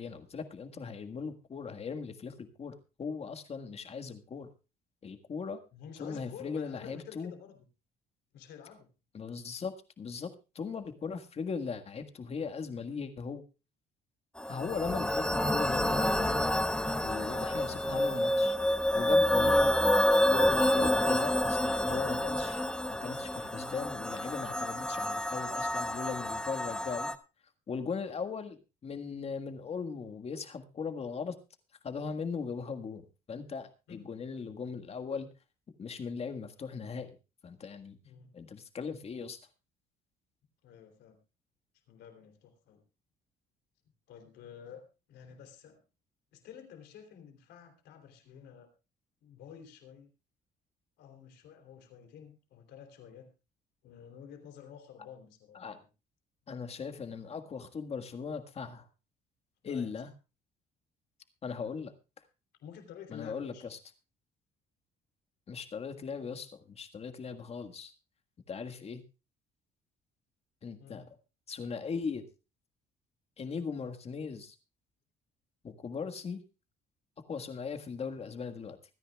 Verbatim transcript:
لو قلت لك الانتر هيرمي له الكوره، هيرمي لفليك الكوره، هو اصلا مش عايز الكوره. الكوره هو مش طول عايز ما هي في الكوره، رجل واللعيبه كده كده لعيبته. برضه مش هيلعبوا. بالظبط بالظبط، طول ما الكوره في رجل لعيبته هي ازمه ليه هو. هو رمى الفخر وهو زي واحنا مسكنا اول ماتش وجاب جولين وضربة جزاء اصلا، وهو ما كانش ما كانش في الحسبان، واللعيبه ما اعترضتش على الفاول اصلا لولا ان الفاول رجعه. والجون الاول من من اولمو بيسحب كوره بالغلط، خدوها منه وجابوها جون. فانت الجونين اللي جم الاول مش من لعب مفتوح نهائي، فانت يعني انت بتتكلم في ايه يا اسطى؟ ايوه فعلا، مش من لعب مفتوح فعلا. طيب آه، يعني بس ستيل انت مش شايف ان الدفاع بتاع برشلونة بايظ شويه؟ او مش شويه، هو شويتين او ثلاث شويات. من وجهة نظري ان هو خربان بصراحه يعني. انا شايف ان من اقوى خطوط برشلونه دفاعها، كويس. الا انا هقول لك ممكن طريقه ما انا اللعب هقول لك يا مش اسطى، مش طريقه لعب يا اسطى، مش طريقه لعب خالص. انت عارف ايه؟ انت مم. ثنائيه انيجو مارتينيز وكوبارسي اقوى ثنائيه في الدوري الاسباني دلوقتي.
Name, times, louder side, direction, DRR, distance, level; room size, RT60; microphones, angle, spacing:
voice 1, 0.0-4.5 5.0-5.6 6.0-7.3 9.1-13.4 14.5-16.4 17.0-18.6 18.9-19.8 20.2-27.1 27.7-31.4 31.8-35.3 35.8-37.2 37.4-38.0 38.3-39.4 55.5-55.8 56.5-58.9 59.6-60.1 61.4-61.9 63.1-63.8 65.5-67.9 68.5-69.0 70.6-71.0 71.5-72.2 73.4-74.6 75.6-76.4 77.2-78.8, left 5 dB, 35° left, 8 dB, 1.6 m, -39 dB
voice 2, 5.7-7.6 8.3-8.9 15.0-15.2 33.9-34.2 38.0-38.4 40.6-41.2 41.9-42.8 44.1-45.8 46.3-48.7 49.2-50.1 51.0-53.3 53.8-55.9 59.6-59.9 62.6-63.6 70.8-71.0, left 8 dB, 80° left, 6 dB, 3.2 m, -50 dB
sound 1, 14.4-27.1, left 1 dB, 5° left, 0.8 m, -28 dB
25.0 x 9.9 x 2.4 m, 0.30 s
cardioid pair, 110°, 17 cm